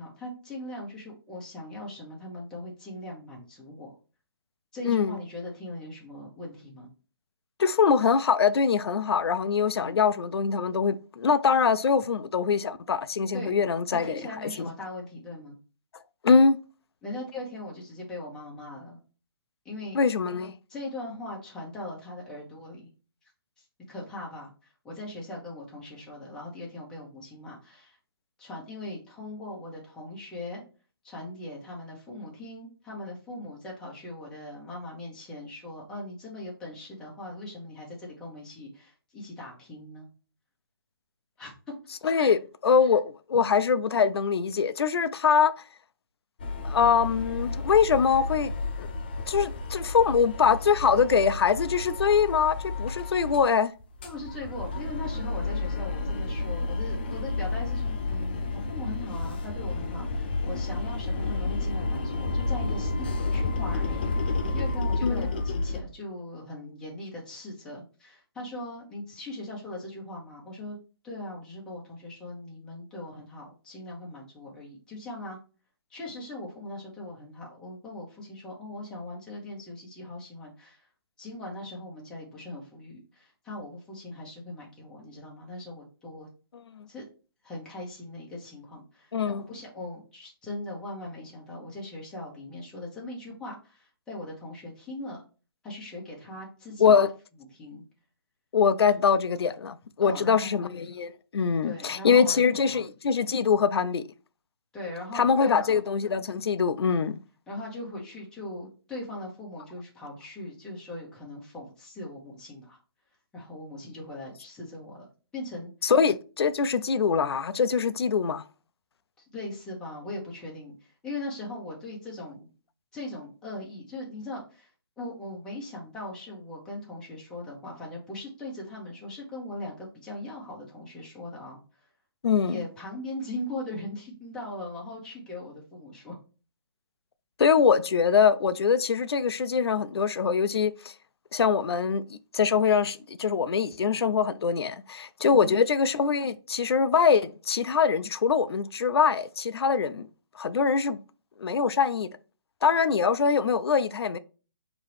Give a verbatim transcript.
好，他尽量就是我想要什么，他们都会尽量满足我。这句话嗯。你觉得听了有什么问题吗？这父母很好呀，对你很好，然后你有想要什么东西，他们都会那当然所有父母都会想把星星和对，月亮摘这听起来没给孩子的。什么大问题，对吗？嗯。难道第二天我就直接被我妈妈骂了？因为为什么呢？这一段话传到了他的耳朵里，可怕吧？我在学校跟我同学说的，然后第二天我被我母亲骂，传，因为通过我的同学传给他们的父母听，他们的父母再跑去我的妈妈面前说：“哦，你这么有本事的话，为什么你还在这里跟我们一起一起打拼呢？”所以，呃，我我还是不太能理解，就是他，嗯，为什么会就是这父母把最好的给孩子，这是罪吗？这不是罪过哎。这不是罪过，因为那时候我在学校，我这么说，我的我的表达是说，嗯，我父母很好啊，他对我很好，我想要什么他们会尽量满足我，就这样一个一句话而已。第二天我就被我母亲起就很严厉的斥责，他说：“你去学校说了这句话吗？”我说：“对啊，我只是跟我同学说你们对我很好，尽量会满足我而已，就这样啊。”确实是我父母那时候对我很好，我跟我父亲说：“哦，我想玩这个电子游戏机，好喜欢。”尽管那时候我们家里不是很富裕，他我父亲还是会买给我，你知道吗？那时候我多是很开心的一个情况。但我嗯。不想，我真的万万没想到，我在学校里面说的这么一句话，被我的同学听了，他去学给他自己的我父母听。我 get 到这个点了，我哦，知道是什然后么原因。嗯，对，然因为后其实这是这是嫉妒和攀比。对，然后他们会把这个东西当成嫉妒，嗯。然后他就回去，就对方的父母就跑去，就是说有可能讽刺我母亲吧，然后我母亲就回来斥责我了，变成所以这就是嫉妒啦，这就是嫉妒嘛。类似吧，我也不确定，因为那时候我对这种这种恶意，就是你知道，我我没想到是我跟同学说的话，反正不是对着他们说，是跟我两个比较要好的同学说的啊。嗯。也旁边经过的人听到了，然后去给我的父母说。所以我觉得我觉得其实这个世界上很多时候，尤其像我们在社会上是就是我们已经生活很多年，就我觉得这个社会其实外其他的人，除了我们之外，其他的人很多人是没有善意的。当然你要说他有没有恶意，他也没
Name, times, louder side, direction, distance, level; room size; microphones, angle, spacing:
voice 1, 0.0-3.9 4.7-6.9 9.8-10.0 13.3-13.6 13.9-15.6 17.0-19.0 19.6-20.0 20.7-22.9 23.6-28.0 28.4-30.6 31.0-40.1 41.4-41.7 42.2-42.3 54.0-70.8 71.0-75.4 75.9-80.9 81.2-86.3 86.9-87.1 87.4-95.2 95.6-97.0 97.4-97.8 100.0-100.6 101.6-102.8 104.7-105.8 107.5-112.8 113.3-115.7 119.2-122.5 122.9-124.7 125.0-131.9 132.5-136.2 145.3-145.6, left 1 dB, 5° left, 0.9 m, -40 dB
voice 2, 4.8-5.2 7.6-14.2 14.6-14.7 16.2-16.6 19.9-20.5 42.0-45.5 46.6-48.5 48.8-48.9 49.3-53.7 65.0-65.3 86.7-86.9 89.1-89.4 96.8-97.1 98.5-104.0 105.1-107.2 115.8-118.4 132.2-132.6 137.4-140.9 141.3-150.1 150.4-151.0 151.4-152.1 152.6-154.2, left 6 dB, 90° left, 0.5 m, -23 dB
sound 1, 46.4-53.5 53.8-65.8, left 3 dB, 25° left, 0.3 m, -31 dB
5.5 x 2.9 x 3.2 m
hypercardioid pair, 170°, 13 cm